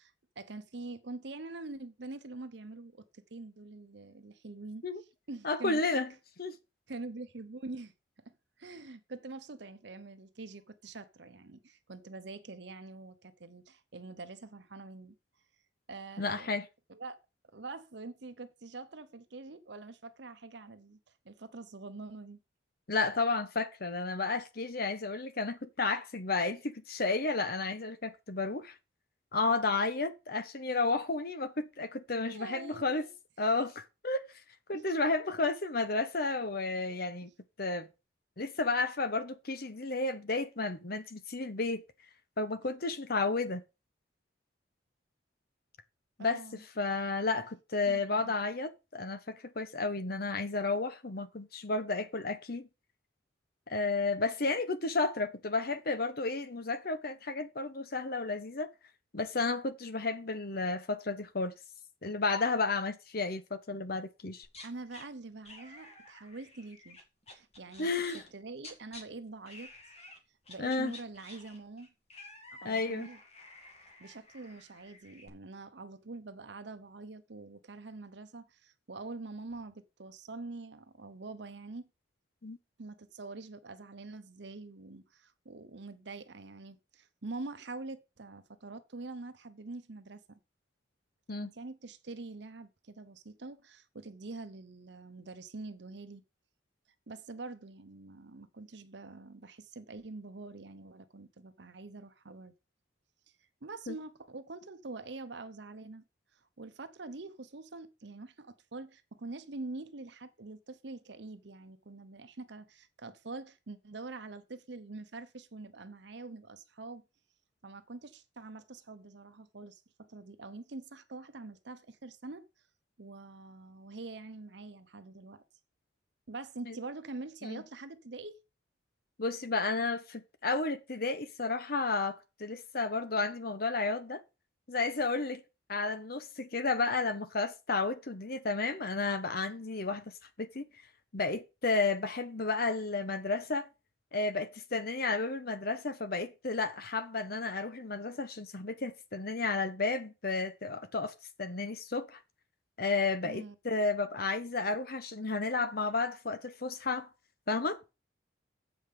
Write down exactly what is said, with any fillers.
كان في كنت يعني انا من البنات اللي هما بيعملوا قطتين دول اللي اللي حلوين اه كانوا كلنا كانوا بيحبوني. كنت مبسوطة يعني في أيام الكي جي، كنت شاطرة يعني، كنت بذاكر يعني، وكانت ال- المدرسة فرحانة مني. لا آه حلو. ب- بس وانتي كنت شاطرة في الكي جي ولا مش فاكرة حاجة عن ال- الفترة الصغننة دي؟ لا طبعا فاكره ده، انا بقى في كيجي عايزه اقول لك انا كنت عكسك بقى، انت كنت شقيه، لا انا عايزه اقول لك انا كنت بروح اقعد اعيط عشان يروحوني، ما كنت كنت مش بحب ياه. خالص اه كنتش بحب خالص المدرسه، ويعني كنت لسه بقى عارفه برضو الكيجي دي اللي هي بدايه ما, ما انت بتسيبي البيت، فما كنتش متعوده. بس اه. فلا كنت بقعد اعيط، انا فاكره كويس قوي ان انا عايزه اروح وما كنتش برضه اكل اكلي. أه بس يعني كنت شاطرة، كنت بحب برضو ايه المذاكرة، وكانت حاجات برضو سهلة ولذيذة. بس انا ما كنتش بحب الفترة دي خالص. اللي بعدها بقى عملت فيها ايه الفترة اللي بعد الجيش؟ انا بقى اللي بعدها اتحولت ليكي، يعني في ابتدائي انا بقيت بعيط، بقيت اه نورة اللي عايزة ماما على ايوه. طول بشكل مش عادي. يعني انا على طول ببقى قاعده بعيط وكارهه المدرسه، واول ما ماما بتوصلني او بابا يعني، ما تتصوريش ببقى زعلانه ازاي و... ومتضايقه يعني. ماما حاولت فترات طويله انها تحببني في المدرسه، مم. كانت يعني بتشتري لعب كده بسيطه وتديها للمدرسين يدوها لي، بس برضو يعني ما, ما كنتش ب... بحس بأي انبهار يعني، ولا كنت ببقى عايزة أروحها برضو. بس ما ك- وكنت انطوائية بقى وزعلانة. والفترة دي خصوصا يعني واحنا أطفال ما كناش بنميل للحد للطفل الكئيب، يعني كنا ب... احنا ك... كأطفال ندور على الطفل المفرفش ونبقى معاه ونبقى صحاب. فما كنتش عملت صحاب بصراحة خالص في الفترة دي، أو يمكن صاحبة واحدة عملتها في آخر سنة و... وهي يعني معايا لحد دلوقتي. بس انتي برضو كملتي مم. عياط لحد ابتدائي؟ بصي بقى انا في اول ابتدائي الصراحة كنت لسه برضو عندي موضوع العياط ده، بس عايزة اقول لك على النص كده بقى لما خلاص اتعودت والدنيا تمام، انا بقى عندي واحدة صاحبتي بقيت آه، بحب بقى المدرسة، آه، بقت تستناني على باب المدرسة، فبقيت لا حابة ان انا اروح المدرسة عشان صاحبتي هتستناني على الباب، آه، تقف تستناني الصبح. آه، بقيت مم. آه، ببقى عايزة اروح عشان هنلعب مع بعض في وقت الفسحة، فاهمة؟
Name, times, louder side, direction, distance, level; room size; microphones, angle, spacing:
voice 1, 0.0-4.8 5.3-6.0 6.9-7.9 8.2-15.1 15.9-16.5 16.9-17.2 17.5-21.0 21.2-22.4 32.2-33.1 34.7-34.9 46.2-46.6 47.9-48.4 64.6-67.0 67.3-69.7 70.5-71.9 72.5-73.2 74.0-81.9 82.8-90.4 91.3-96.2 97.1-102.5 103.6-106.0 106.3-117.0 117.6-122.4 123.0-125.4 126.3-128.4 153.2-153.6, right 3 dB, 65° right, 0.9 m, -45 dB
voice 2, 5.4-6.1 6.4-6.5 16.2-16.7 22.9-28.7 29.3-33.0 33.4-34.3 34.7-37.3 37.6-37.9 38.4-41.8 42.4-43.6 46.2-52.7 53.7-58.7 59.1-61.5 62.0-64.5 67.8-68.2 70.6-70.9 72.6-73.1 82.4-82.6 91.3-91.5 103.9-104.0 126.7-126.8 127.4-127.6 129.2-134.2 134.7-135.4 135.7-140.7 141.1-143.7 144.1-152.2 152.8-157.1 157.5-157.8, left 3 dB, 50° left, 1.0 m, -32 dB
sound 1, 64.4-65.1 65.5-68.3 68.6-69.0 69.5-70.2 70.5-75.3, left 2 dB, 35° left, 2.0 m, -52 dB
7.9 x 5.6 x 6.6 m
head